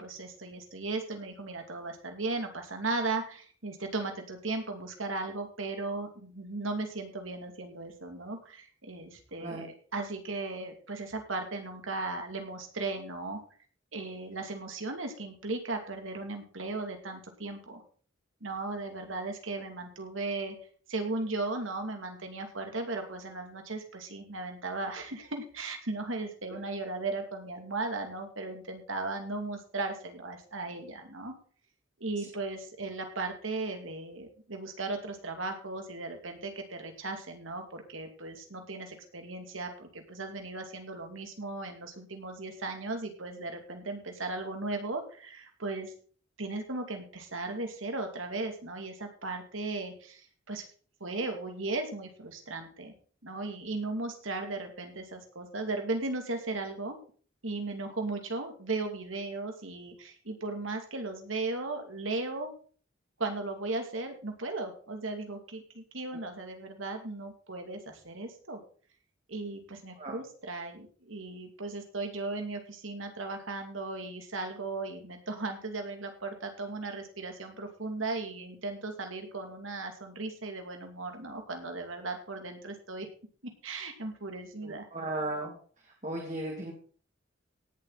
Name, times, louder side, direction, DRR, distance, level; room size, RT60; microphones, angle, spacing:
voice 1, 0.0-9.7 9.9-13.4 13.9-17.8 18.4-20.6 20.9-31.3 32.0-45.9 46.4-50.7 51.0-52.9 53.2-57.0 57.4-62.5 63.2-68.6 69.3-83.1 83.6-84.9, right 3 dB, 85° right, 4 dB, 2.7 m, -36 dB
voice 2, 84.6-85.6 86.0-86.7, right 2 dB, 40° right, 0 dB, 2.3 m, -35 dB
18.0 x 7.5 x 4.1 m, 0.43 s
head